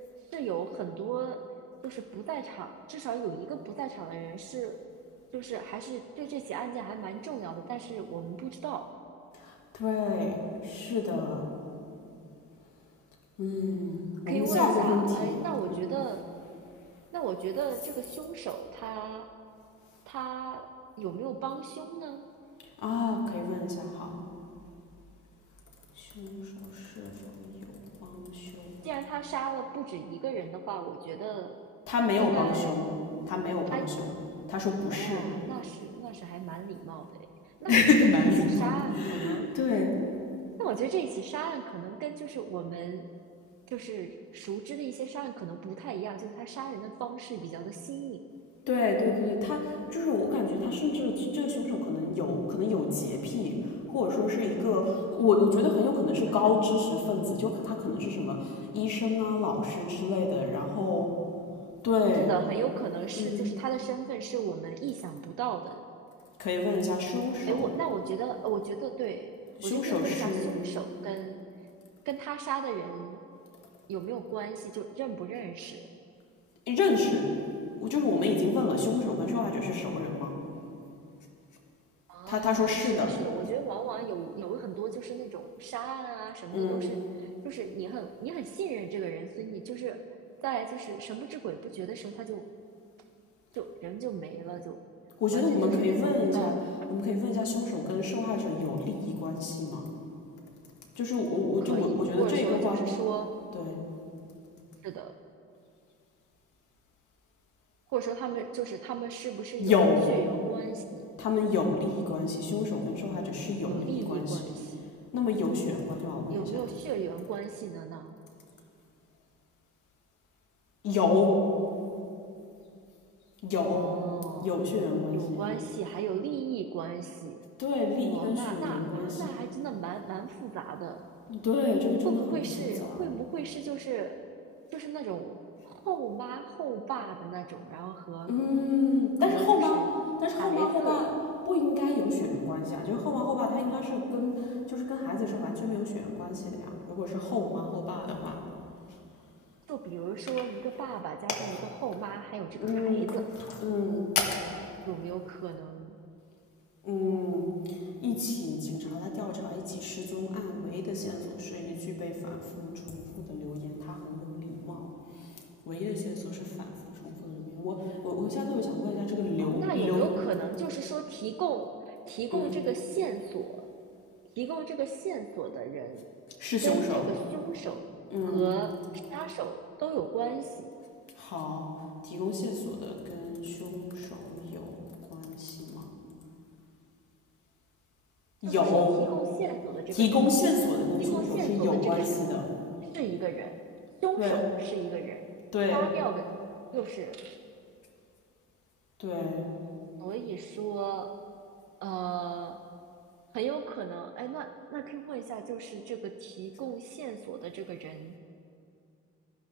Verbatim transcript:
是有很多就是不在场，至少有一个不在场的人是，就是还是对这起案件还蛮重要的，但是我们不知道。对，是的。嗯，可以问一下，哎，那我觉得，那我觉得这个凶手他他有没有帮凶呢？啊，可以问一下，好。凶手是否有帮凶？既然他杀了不止一个人的话，我觉得他没有帮凶，他没有帮凶，他说不是。那是那是还蛮礼貌的。那我觉得这起杀案可能对，那我觉得这一起杀案可能跟就是我们就是熟知的一些杀案可能不太一样，就是他杀人的方式比较的新颖。对对对，他就是我感觉他甚至这个凶手可能有可能有洁癖。或者说是一个，我我觉得很有可能是高知识分子，就他可能是什么医生啊、老师之类的，然后，对，是的，很有可能是，就是他的身份是我们意想不到的。可以问一下凶手。哎，我那我觉得，我觉得对，凶手是凶手跟跟他杀的人有没有关系，就认不认识？认识，我就是我们已经问了凶手跟受害者是熟人吗？他他说是的。是的，我觉得往往有有很多就是那种杀案啊什么的都是，嗯、就是你很你很信任这个人，所以你就是在就是神不知鬼不觉的时候，他就就人就没了就。我觉得我们可以问一下，我们可以问一下凶手跟受害者有利益关系吗？就是我我就我我觉得这个话是说，对，是的。或者说他们就是他们是不是有血缘关系？他们有利益关系，凶手跟受害者是有利益关系。那么有血缘关系吗？有没有血缘关系的呢？有，有，有血缘关系。有关系，还有利益关系。对，利益跟血缘关系。那那还真的蛮蛮复杂的。对，这个会不会是会不会是就是就是那种后妈后爸的那种，然后和嗯，但是后妈，但是后妈后爸不应该有血缘关系啊，就是后妈后爸他应该是跟就是跟孩子是完全没有血缘关系的呀。如果是后妈后爸的话，就比如说一个爸爸加上一个后妈，还有这个孩子，嗯，有没有可能？嗯，一起警察来调查一起失踪案，唯一的线索是一句被反复重复的留言，他很有礼貌。唯一的线索是反复重复的留言。我我我现在我想问一下这个留那有没有可能就是说提供提供这个线索，嗯、提供这个线索的人是凶手，这个凶手和杀手都有关系。嗯、好，提供线索的跟凶手有关系吗？有。提供线索的这个提供线索的跟凶手是有关系的。是一个人，凶手是一个人。对，杀掉的又是，对，所以说，呃，很有可能，哎，那那可以问一下，就是这个提供线索的这个人，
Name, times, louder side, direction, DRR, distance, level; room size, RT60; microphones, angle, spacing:
voice 1, 0.3-1.4 1.8-4.8 5.3-8.9 14.3-16.2 17.1-19.3 20.1-20.7 21.0-22.2 28.8-31.6 32.2-32.7 33.7-33.9 34.9-37.2 37.4-39.5 40.6-43.1 43.7-48.2 56.2-56.4 62.1-65.8 67.5-69.3 69.6-71.4 72.1-73.2 73.9-75.9 82.1-90.0 90.4-92.5 93.5-94.8 95.3-96.5 101.6-103.3 104.8-105.1 107.9-109.7 110.1-111.0 113.7-114.8 116.3-118.1 123.7-124.5 125.1-127.4 128.0-131.0 132.0-134.2 134.7-138.3 139.3-139.9 140.4-141.1 149.7-153.3 154.8-156.0 169.4-173.7 174.4-176.0 176.6-177.8 178.2-178.7 179.1-180.7 188.5-190.4 191.0-192.3 192.8-193.6 194.0-195.3 195.7-196.3 196.7-197.4 200.0-201.1 201.8-202.6 203.3-208.1, right 9 dB, 80° right, 8 dB, 0.6 m, -35 dB
voice 2, 9.4-11.5 13.4-15.4 15.7-15.9 22.8-24.1 26.0-27.5 28.0-28.8 31.9-32.9 33.3-34.2 34.5-35.3 37.7-39.9 48.7-61.1 61.8-62.3 63.1-63.5 66.4-67.7 69.6-70.6 76.7-77.3 77.8-80.3 82.3-83.1 86.5-86.8 95.2-99.9 101.0-103.1 103.5-103.8 109.6-110.1 111.2-114.5 115.1-116.6 120.8-121.3 123.4-123.9 124.4-125.4 127.6-129.4 131.3-133.1 138.3-141.1 141.5-148.4 151.3-151.6 152.5-154.4 156.8-164.9 165.2-165.3 165.7-166.7 167.0-170.1 172.3-172.5 176.4-177.1 178.1-178.5 181.2-181.7 182.0-184.7 185.1-185.9 188.4-189.0 189.9-192.5 194.2-194.4 195.5-195.8 199.0-199.4, left 4 dB, 80° left, 1 dB, 1.9 m, -29 dB
15.0 x 11.5 x 3.7 m, 2.5 s
cardioid pair, 90°, 30 cm